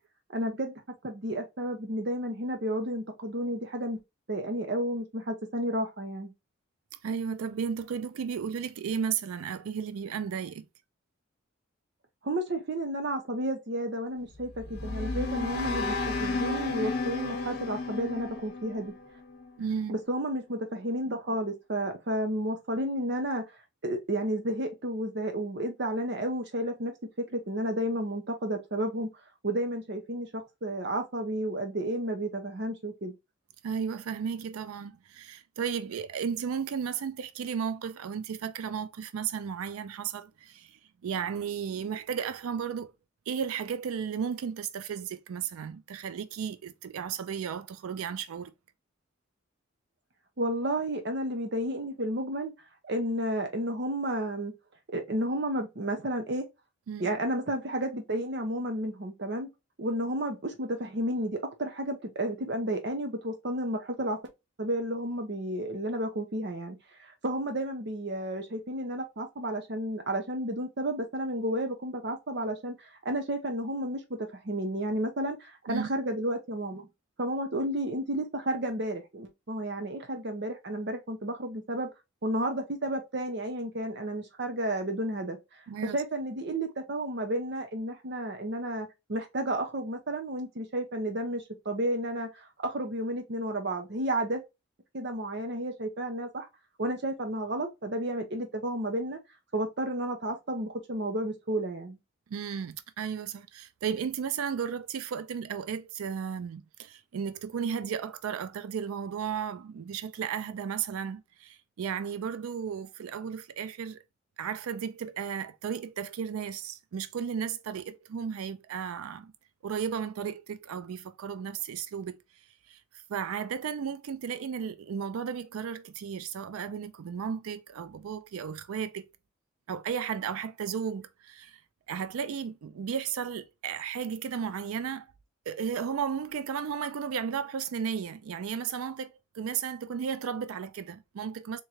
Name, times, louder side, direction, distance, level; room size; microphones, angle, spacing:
voice 1, 0.3-0.7 1.0-4.0 4.3-6.3 12.2-18.9 19.9-23.5 23.8-26.9 27.2-29.1 29.4-33.1 50.4-52.5 52.8-54.5 54.9-56.5 57.0-59.5 59.8-64.2 64.6-76.9 77.2-81.9 82.2-94.4 94.9-96.5 96.8-99.2 99.5-102.0, right 1 dB, 55° right, 0.7 m, -32 dB
voice 2, 7.0-10.7 19.6-19.9 33.6-42.9 43.3-48.5 56.9-57.1 75.7-75.9 85.7-86.0 102.3-114.0 114.4-119.3 119.6-122.2 122.7-122.8 123.1-129.1 129.7-131.6 131.9-135.1 135.5-141.6, right 7 dB, 90° right, 0.4 m, -34 dB
sound 1, 14.3-19.5, left 3 dB, 50° left, 0.8 m, -33 dB
3.6 x 3.0 x 2.9 m
head